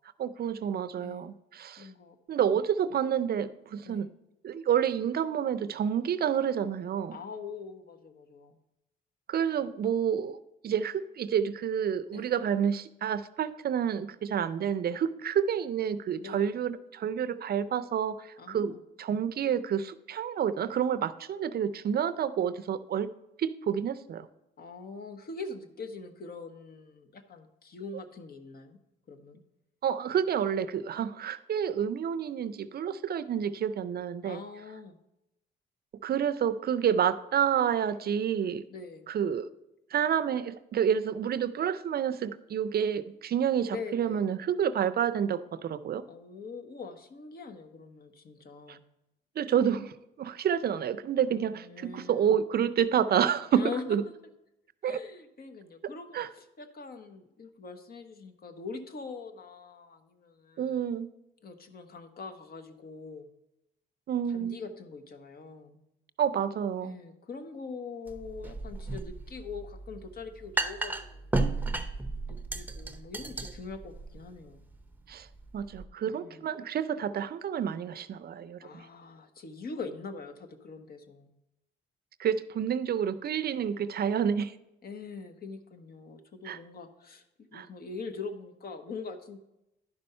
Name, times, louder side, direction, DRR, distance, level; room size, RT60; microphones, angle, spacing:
voice 1, 0.2-1.9 2.3-4.1 4.4-7.2 9.3-10.4 10.6-23.1 23.4-24.3 29.8-34.4 36.0-38.6 39.1-39.5 39.9-46.0 48.7-48.8 49.4-53.6 53.9-54.0 54.8-55.0 56.1-56.3 60.6-61.1 64.1-64.6 66.2-67.0 75.1-75.3 75.5-78.9 82.2-84.5 86.4-86.6 87.5-87.7, right 8 dB, 50° right, 13 dB, 0.5 m, -29 dB
voice 2, 1.0-1.4 1.8-2.2 3.8-4.1 7.1-8.5 12.1-12.4 16.2-16.6 18.4-18.8 24.6-28.8 29.1-29.4 34.2-35.0 38.7-39.1 43.7-44.3 46.1-48.8 51.3-52.4 53.6-53.8 54.8-56.1 56.3-60.8 61.4-63.3 64.3-65.8 66.8-71.4 72.3-74.7 76.0-76.4 78.6-81.3 84.8-89.4, left 4 dB, 50° left, 7 dB, 1.1 m, -43 dB
Putting a cup on a table and stirring in it, 68.1-75.8, right 2 dB, 10° right, 0.7 m, -34 dB
11.0 x 5.3 x 5.6 m, 0.88 s
cardioid pair, 90°, 20 cm